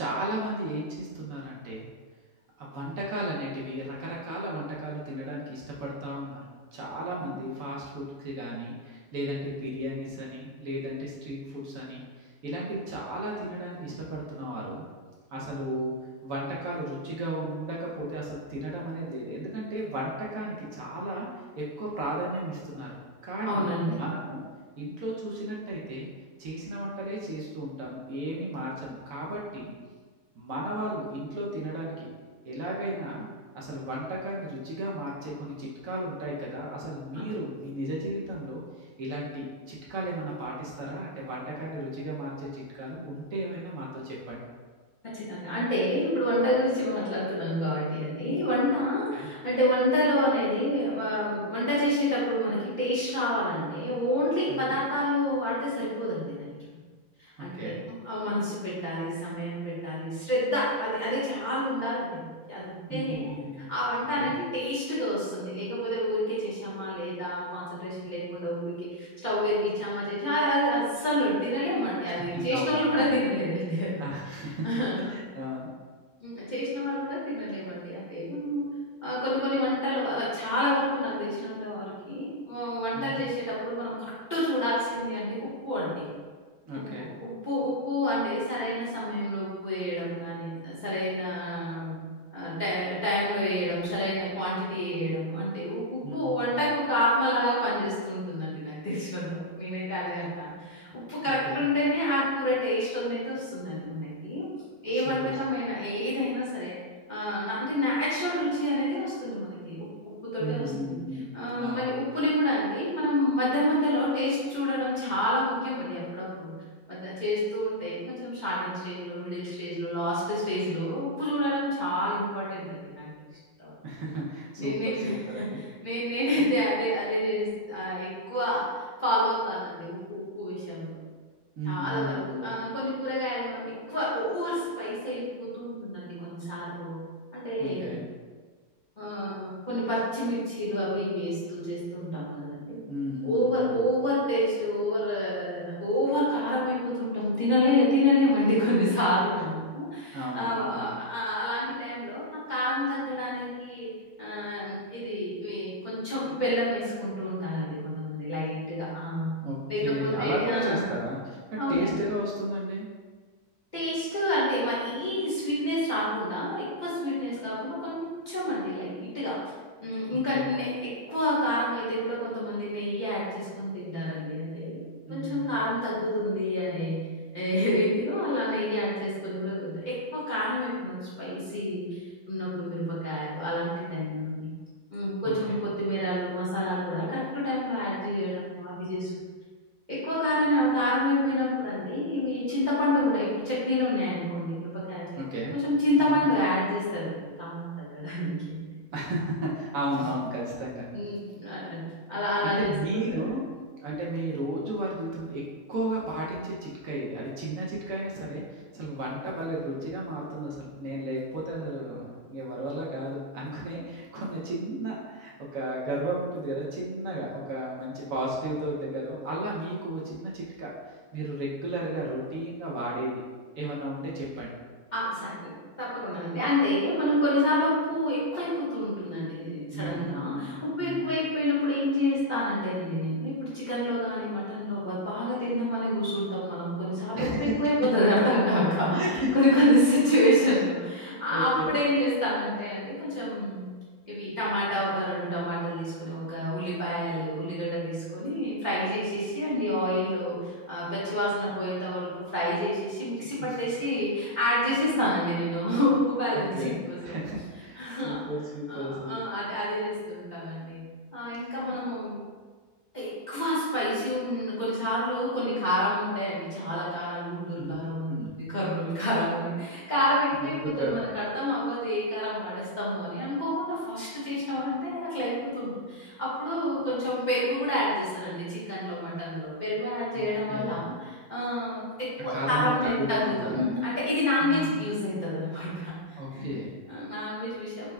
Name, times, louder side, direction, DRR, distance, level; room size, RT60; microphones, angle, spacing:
voice 1, 0.0-1.9 2.6-6.4 6.7-14.9 15.3-15.9 16.2-21.3 21.6-22.9 23.2-24.5 24.8-26.1 26.4-29.7 30.4-32.1 32.4-33.2 33.5-44.5 49.1-49.3 54.5-54.8 57.4-57.8 62.9-63.7 64.0-64.3 72.0-73.1 74.0-74.7 75.1-75.7 82.9-83.2 86.7-87.1 96.0-96.6 101.3-101.6 104.9-105.3 110.4-111.3 111.6-111.9 123.8-125.6 131.6-132.5 137.6-138.0 142.9-143.8 149.4-149.5 150.1-150.9 159.4-159.6 159.8-162.9 170.3-170.6 175.1-175.6 185.2-185.7 195.2-195.6 196.0-196.3 198.9-200.8 202.4-203.4 203.8-205.4 205.7-223.2 223.5-224.5 229.7-230.5 230.8-231.1 237.1-237.5 238.9-239.3 241.3-241.8 256.3-256.7 257.0-259.2 261.4-261.5 267.5-268.3 270.4-271.0 280.1-280.2 280.5-280.8 282.3-283.7 284.4-284.9 286.2-286.7, right 1 dB, 65° right, -4 dB, 1.0 m, -34 dB
voice 2, 23.4-24.0 37.1-37.3 45.1-56.6 57.2-63.3 63.7-75.1 76.2-78.7 79.0-85.4 85.6-86.0 86.7-92.0 92.3-104.5 104.8-106.7 107.1-111.0 111.3-116.5 116.9-122.6 122.9-123.1 123.6-123.7 124.6-128.7 129.0-131.0 131.6-137.0 137.3-137.9 139.0-142.8 143.2-153.9 154.2-159.4 159.7-160.9 161.6-162.0 163.7-169.5 169.8-174.8 175.1-177.0 177.3-181.8 182.3-184.5 184.9-189.1 189.9-195.1 195.5-198.6 199.2-199.3 200.9-203.0 224.9-243.7 244.1-257.2 257.8-258.2 258.7-260.9 261.1-262.2 262.9-286.5 286.9-287.9, left 1 dB, 35° left, -10 dB, 0.9 m, -28 dB
4.6 x 2.2 x 3.2 m, 1.4 s
omnidirectional pair, 1.6 m